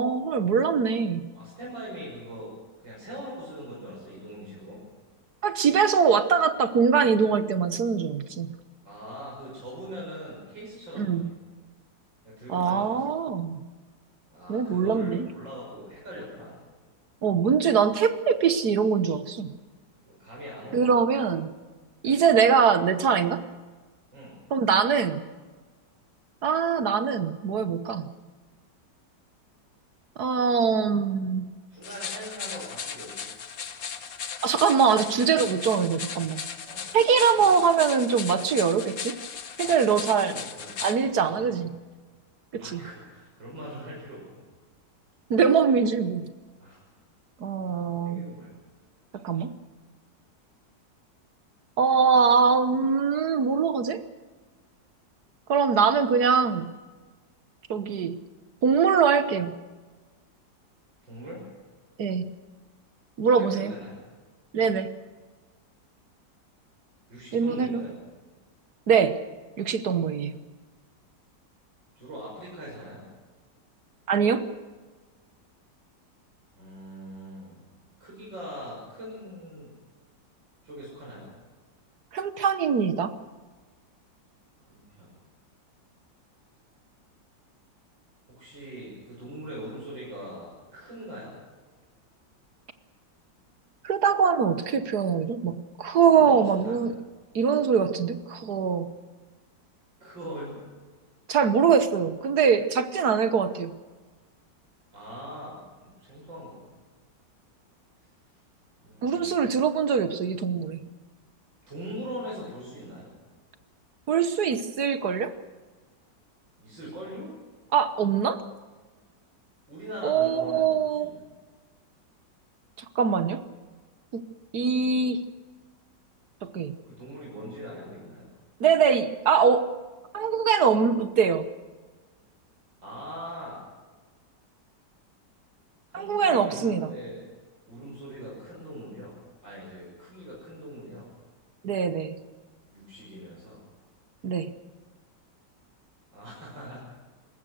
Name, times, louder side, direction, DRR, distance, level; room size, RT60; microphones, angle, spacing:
voice 1, 0.0-1.3 5.4-8.5 11.0-11.3 12.5-13.6 14.5-15.2 17.2-19.5 20.7-21.5 22.0-23.5 24.5-25.2 26.4-28.1 30.2-31.5 34.4-36.4 36.9-39.2 39.6-40.3 40.8-41.8 42.7-42.8 45.3-46.2 47.4-48.2 49.2-49.5 51.8-54.0 55.5-56.7 57.7-58.1 58.6-59.5 62.0-62.3 63.2-63.7 64.5-64.9 67.3-67.8 68.9-69.2 69.6-70.3 74.1-74.5 82.1-83.1 93.8-96.9 97.3-98.9 101.3-103.7 109.0-110.8 114.1-115.3 117.7-118.4 120.0-121.1 122.9-123.4 124.1-124.2 124.5-125.3 126.4-126.8 128.6-129.7 130.1-131.5 135.9-136.9 141.6-142.1 144.2-144.5, right 6 dB, 60° right, 12 dB, 1.5 m, -23 dB
voice 2, 1.3-4.9 8.8-11.3 12.2-13.0 14.3-16.6 20.0-20.9 22.2-22.3 24.1-24.4 31.7-33.3 36.7-37.0 37.3-37.5 39.6-41.7 42.6-44.5 46.6-46.8 48.0-48.6 61.0-61.4 63.3-63.9 67.1-67.9 72.0-73.1 76.6-77.6 78.0-79.7 80.6-81.3 84.7-85.1 88.3-91.3 96.2-96.8 100.0-100.6 104.9-106.8 108.8-109.3 111.7-113.1 116.6-117.3 119.7-121.3 126.8-128.3 132.8-133.7 135.9-137.2 137.7-139.2 139.4-141.1 142.7-143.6 146.1-146.8, equal, 90° right, -4 dB, 7.2 m, -41 dB
sound 1, 31.8-41.0, left 7 dB, 55° left, 1.6 m, -37 dB
22.0 x 20.0 x 6.4 m, 1.3 s
omnidirectional pair, 2.0 m